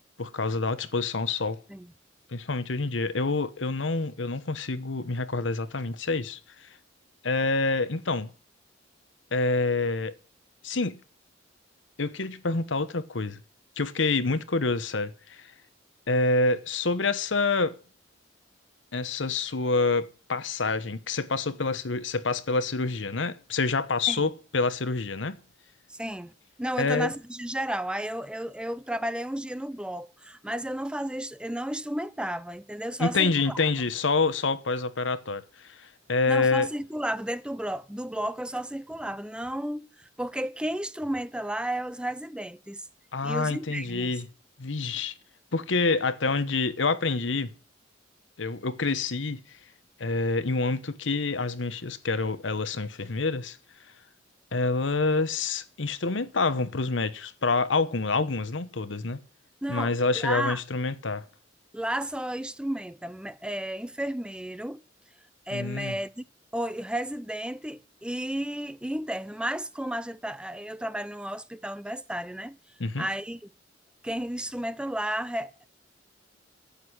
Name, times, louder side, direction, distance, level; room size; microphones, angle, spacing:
voice 1, 0.2-1.6 2.3-6.4 7.2-8.3 9.3-10.1 10.6-11.0 12.0-13.4 13.8-15.5 16.1-17.8 18.9-25.4 26.8-27.1 33.0-36.7 43.1-44.3 44.6-45.1 45.5-47.5 48.4-49.4 50.0-53.6 54.5-59.2 59.7-61.2 65.5-66.0 72.8-73.1, left 3 dB, 85° left, 1.1 m, -27 dB
voice 2, 25.9-26.3 26.6-33.6 36.3-42.9 43.2-44.2 59.6-60.6 61.7-64.8 65.5-66.2 66.5-72.6 73.0-73.5 74.0-75.7, right 1 dB, 5° right, 0.5 m, -33 dB
10.5 x 8.5 x 9.6 m
head